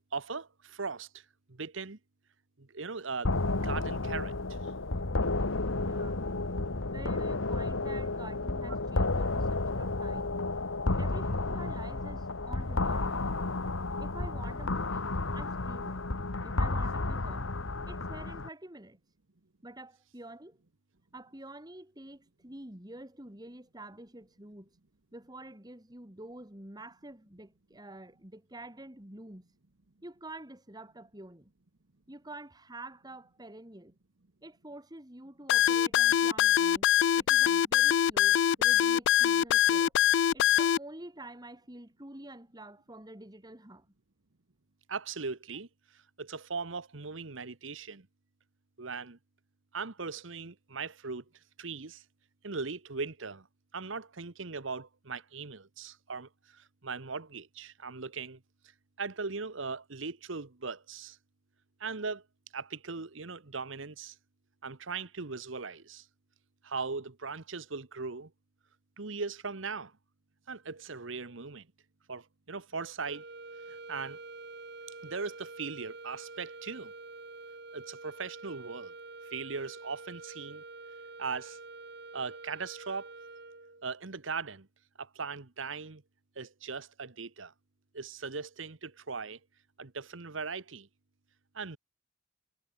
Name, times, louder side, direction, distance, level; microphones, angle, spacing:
voice 1, 0.1-1.2 1.5-2.0 2.6-3.3 3.6-4.3 44.9-45.7 46.2-48.1 48.8-49.2 49.7-51.2 51.6-52.0 52.4-53.5 53.7-58.4 59.0-61.2 61.8-62.2 62.5-64.1 64.6-66.0 66.6-68.3 69.0-69.9 70.5-71.7 72.1-73.2 73.7-74.2 75.0-76.9 77.7-78.9 79.3-80.6 81.2-81.6 82.1-83.1 83.8-84.7 85.0-86.0 86.4-87.5 87.9-89.4 89.8-90.9 91.5-91.8, right 4 dB, 75° right, 1.3 m, -39 dB
sound 1, 3.2-18.5, left 2 dB, 85° left, 1.6 m, -32 dB
voice 2, 5.8-6.2 6.9-10.4 11.0-13.3 14.0-16.0 16.4-17.5 17.8-19.0 19.6-20.6 21.1-24.7 25.1-29.4 30.0-31.5 32.1-34.0 34.4-36.9 37.2-39.9 40.3-43.9, right 1 dB, 20° right, 2.9 m, -48 dB
sound 2, 35.5-40.8, left 10 dB, 60° left, 0.3 m, -23 dB
sound 3, 73.0-83.9, right 3 dB, 55° right, 3.2 m, -47 dB
head